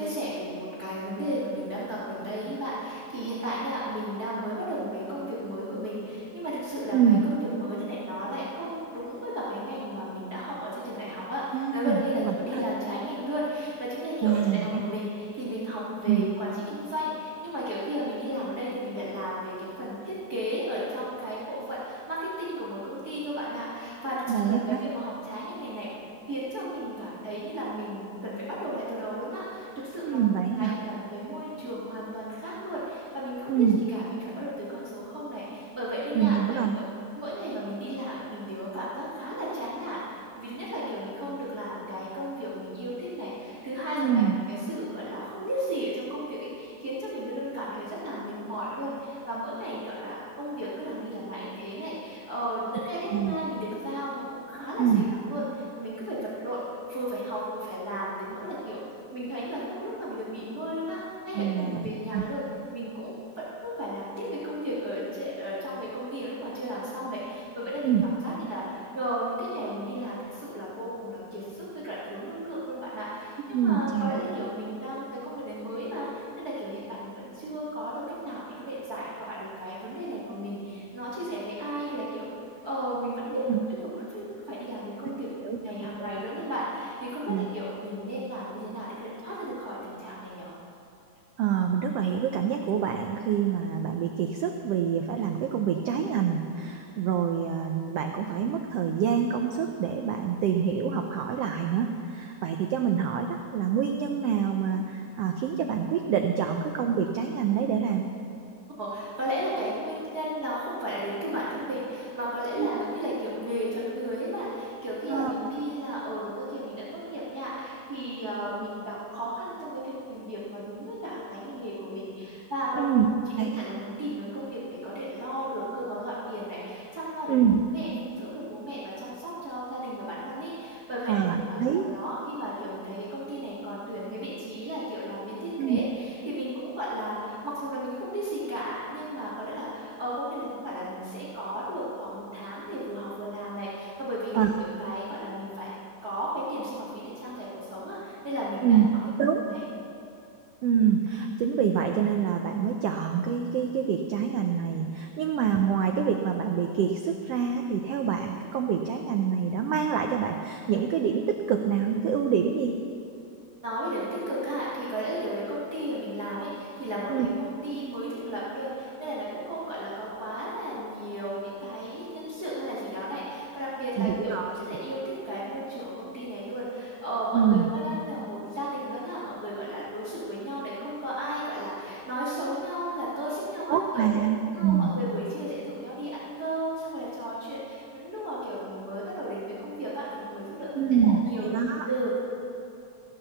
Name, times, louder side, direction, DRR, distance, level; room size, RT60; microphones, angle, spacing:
voice 1, 0.0-25.9 26.3-36.8 37.1-56.6 56.9-58.8 59.1-61.0 61.2-62.4 62.7-67.9 68.2-82.3 82.6-83.6 83.9-90.5 108.8-122.8 123.4-127.3 127.7-145.7 146.0-148.8 149.5-149.6 155.1-155.3 163.6-184.2 184.5-191.5 191.9-192.2, right 1 dB, 30° right, -7 dB, 2.7 m, -34 dB
voice 2, 6.9-7.2 11.5-12.6 14.2-14.7 16.1-16.3 24.3-24.8 30.0-30.7 33.5-33.8 36.1-36.7 44.0-44.3 53.1-53.3 54.8-55.0 61.3-62.2 67.8-68.0 73.5-74.1 83.5-83.6 85.4-85.6 87.3-87.5 91.4-108.0 112.6-112.7 115.1-115.3 122.8-123.1 123.4-123.5 127.3-127.6 131.1-131.8 135.6-135.8 144.3-144.5 148.6-148.9 149.2-149.4 150.6-162.7 167.1-167.3 174.0-174.5 177.3-177.6 183.7-185.0 190.8-191.9, right 8 dB, 80° right, 4 dB, 1.4 m, -26 dB
15.5 x 8.8 x 7.0 m, 2.5 s
omnidirectional pair, 3.6 m